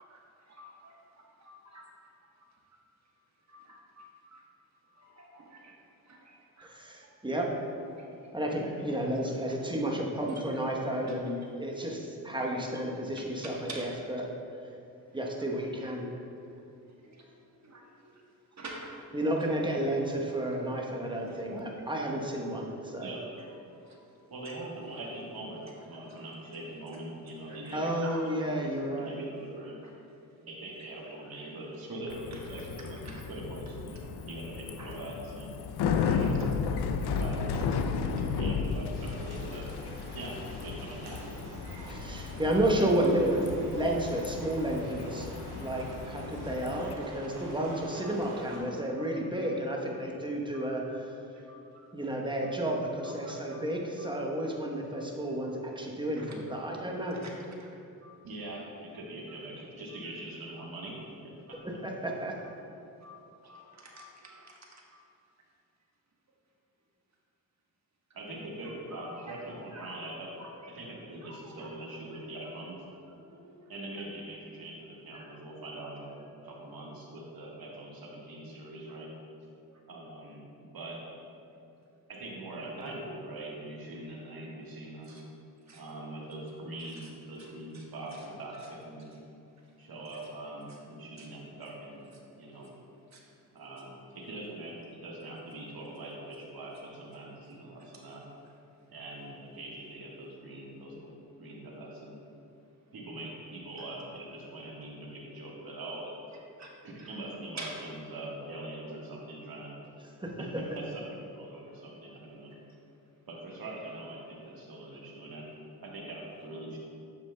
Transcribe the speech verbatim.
Yeah, I don't think, you know, there's, there's too much of a problem for an iPhone, and it's just how you stand and position yourself, I guess, but you have to do what you can. You're not going to get a lens for an iPhone, I don't think. I, I haven't seen one, so. Yeah. Well, they have the five G moment, if I'm not mistaken, moment, you know. Oh, yeah, you're right. I think they have already, but it's really Yeah, I'm not sure what the lens with small lenses, like how good they are, because the ones with cinema cameras, they're really big, and I think they do do a, you know, their job because they're so big. So I always wonder if those small ones actually do anything, but I don't know. Yeah, it could be a gimmick, just to get you to spend more money. I think the good, uh, correct me if I'm wrong, I, I think I believe this is still an issue with the iPhones, and there could be a major change with the cameras. We'll find out in a couple months with the iPhone seventeen series, right? Um, but I think more at night, right? When you're shooting at night, you're seeing them um, with those green, those green spots and dots that can show up um, when shooting after dark, and you know, um, it doesn't it doesn't have to be total white or pitch black, but sometimes it's even less than that. And occasionally they get those green, those little green dots, and people make people uh, get disappointed and even make a joke that, oh, it, it must be Martians, uh, aliens, or something trying to mess up your photo or something. I don't know. But as far as I know, I think that's still an issue, and I, I think after the release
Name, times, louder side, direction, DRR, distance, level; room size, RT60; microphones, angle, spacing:
voice 1, 0.0-2.5 2.7-2.8 3.5-4.4 4.9-6.7 7.0-7.4 7.9-8.3 8.6-9.6 10.0-11.5 13.4-14.2 15.1-16.0 16.4-16.6 16.9-18.2 18.5-19.0 19.4-19.5 20.0-20.2 20.9-21.4 23.8-24.0 24.5-24.6 25.7-26.2 27.5-28.4 29.8-29.9 31.3-31.5 32.3-32.5 32.8-33.2 34.8-35.0 36.0-36.5 38.0-38.2 43.8-43.9 47.7-47.8 48.0-48.2 48.5-48.7 48.9-49.6 49.9-50.0 50.5-50.9 51.3-51.9 53.0-54.2 54.9-55.0 56.1-56.4 57.1-57.3 57.6-57.7 58.0-58.1 58.5-58.6 61.5-61.6 63.0-64.6 64.9-65.0 68.6-70.1 70.3-70.7 71.2-72.6 72.9-73.7 74.0-74.1 75.1-75.3 79.7-79.8 85.0-85.2 85.6-85.8 86.8-87.1 87.4-87.8 88.1-88.2 88.6-88.7 89.1-89.2 89.6-89.7 90.7-90.8 91.2-91.3 92.1-92.2 92.6-92.7 93.1-93.3 106.6-106.7 107.0-107.1 107.6-107.7 112.5-112.6, right 2 dB, 45° right, -1 dB, 1.2 m, -50 dB
voice 2, 6.6-7.5 8.3-14.3 14.6-14.7 15.1-16.1 19.1-23.1 27.7-29.3 41.9-45.3 45.6-51.1 51.9-57.2 61.6-62.4 110.2-110.3, right 1 dB, 10° right, -1 dB, 1.0 m, -31 dB
voice 3, 24.3-29.7 30.4-35.5 36.0-36.3 36.7-37.8 38.3-39.7 40.1-40.3 40.6-41.3 58.2-60.9 61.2-61.6 68.1-70.3 70.7-72.8 73.7-79.1 79.9-81.0 82.1-85.2 85.7-89.1 89.8-92.0 92.4-92.7 93.5-98.2 98.9-101.1 101.4-102.1 102.9-106.1 106.8-109.7 110.4-111.0 111.3-112.5 113.3-115.5 115.8-116.8, right 1 dB, 65° right, -3 dB, 1.5 m, -42 dB
Bicycle, 32.1-46.9, left 5 dB, 85° left, 0.5 m, -34 dB
sound 1, 39.0-48.6, right 1 dB, 85° right, 1.4 m, -46 dB
8.3 x 7.0 x 2.2 m, 2.7 s
cardioid pair, 75°, 38 cm